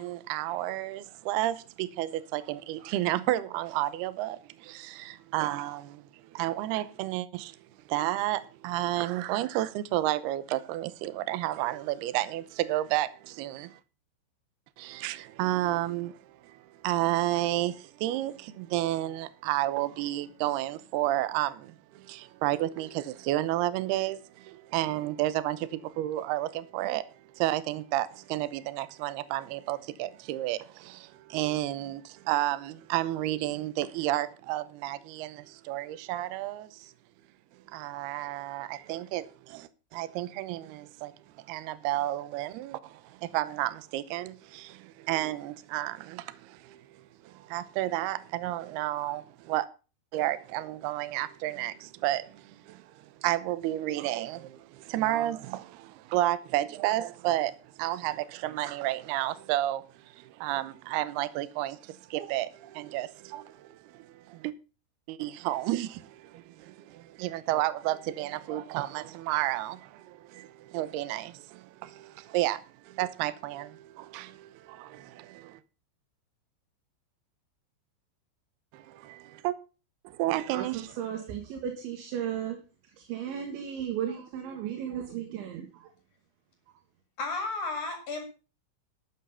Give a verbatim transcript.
hours left because it's like an eighteen hour long audiobook. Um, and when I finish that, I'm going to listen to a library book. Let me see what I have on Libby. That needs to go back soon. Um, I think then I will be going for um, Ride With Me because it's due in eleven days. And there's a bunch of people who are looking for it. So I think that's going to be the next one if I'm able to get to it. And um, I'm reading The E-Arc of Maggie and the Story Shadows. Uh, I think it. I think her name is like Annabelle Lim, if I'm not mistaken. And um, after that, I don't know what E-Arc I'm going after next, but I will be reading. Tomorrow's Black Veg Fest, but I don't have extra money right now, so um, I'm likely going to skip it and just be home. Even though I would love to be in a food coma tomorrow. It would be nice. But yeah, that's my plan. I finished. Awesome sauce. Thank you, Letitia. Candy, what do you plan on reading this weekend? I am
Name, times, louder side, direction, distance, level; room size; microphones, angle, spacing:
voice 1, 0.0-7.6 7.9-13.8 14.8-27.1 27.3-36.9 37.7-49.7 50.1-64.5 65.1-75.6 78.7-79.6 80.0-80.9, right 15 dB, 90° right, 2.2 m, -32 dB
voice 2, 80.5-82.6 82.9-85.9 86.7-86.8, right 9 dB, 70° right, 3.8 m, -35 dB
voice 3, 87.2-88.2, left 3 dB, 50° left, 2.7 m, -33 dB
12.5 x 7.9 x 5.6 m
omnidirectional pair, 5.8 m